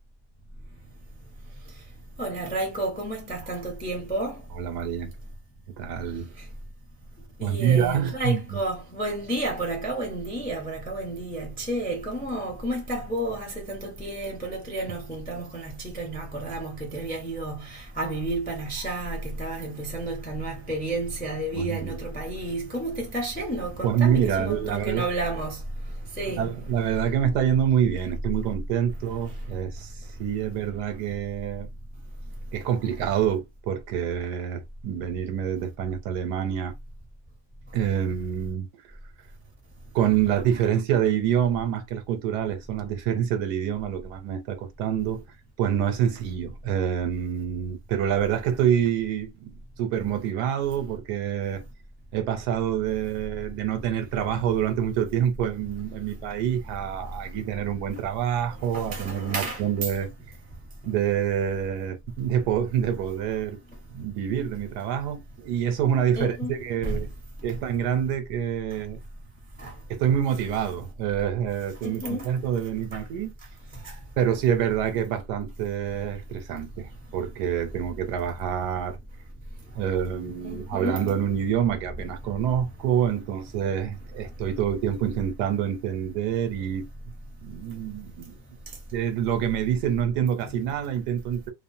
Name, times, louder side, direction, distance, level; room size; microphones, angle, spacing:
voice 1, 2.2-4.4 7.4-25.6 26.2-26.5 58.7-59.9 66.1-67.0 69.6-69.7 71.8-72.3 72.9-73.0 73.8-74.0 80.4-81.1, right 1 dB, 10° left, 0.4 m, -31 dB
voice 2, 4.6-5.1 5.8-6.3 7.4-8.4 21.5-22.0 23.8-25.1 26.4-29.9 30.2-31.7 32.5-36.7 37.7-38.7 39.9-45.2 45.6-49.5 49.8-51.6 52.1-60.1 60.8-63.6 63.9-67.1 67.4-69.0 69.6-73.3 74.2-79.0 79.7-86.8 87.4-88.4 88.9-91.5, right 9 dB, 80° right, 1.2 m, -26 dB
2.9 x 2.0 x 2.6 m
omnidirectional pair, 1.8 m